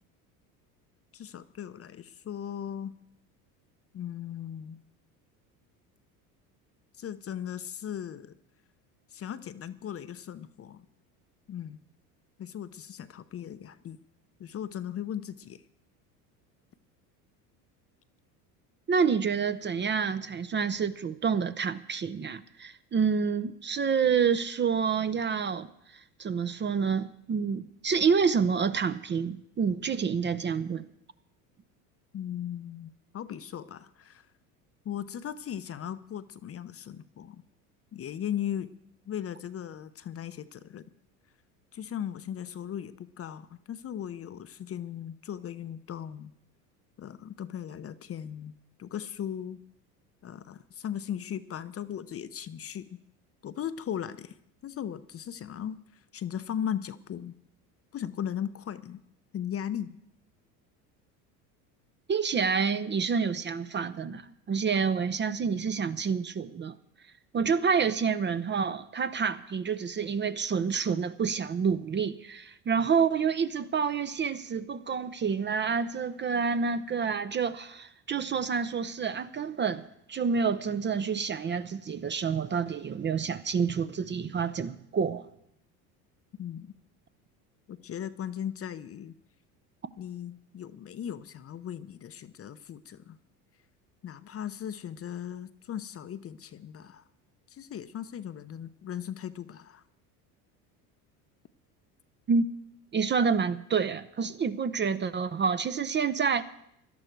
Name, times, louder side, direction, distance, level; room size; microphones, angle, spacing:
voice 1, 1.1-3.0 3.9-4.8 7.0-8.3 9.1-10.9 11.5-11.8 12.4-14.0 14.4-15.6 32.1-34.3 34.8-37.4 37.9-38.7 39.1-40.8 41.7-46.3 47.0-48.5 48.8-49.6 50.2-53.0 53.4-54.3 54.6-57.3 57.9-59.0 59.3-60.0 86.4-86.7 87.7-89.1 90.0-93.2 94.0-97.0 97.5-99.8, left 9 dB, 30° left, 0.7 m, -37 dB
voice 2, 18.9-25.7 26.2-30.8 62.1-66.7 67.3-79.8 80.1-85.3 102.3-102.5 102.9-106.4, right 6 dB, 25° right, 0.6 m, -28 dB
17.5 x 11.5 x 4.6 m
hypercardioid pair, 80°, 46 cm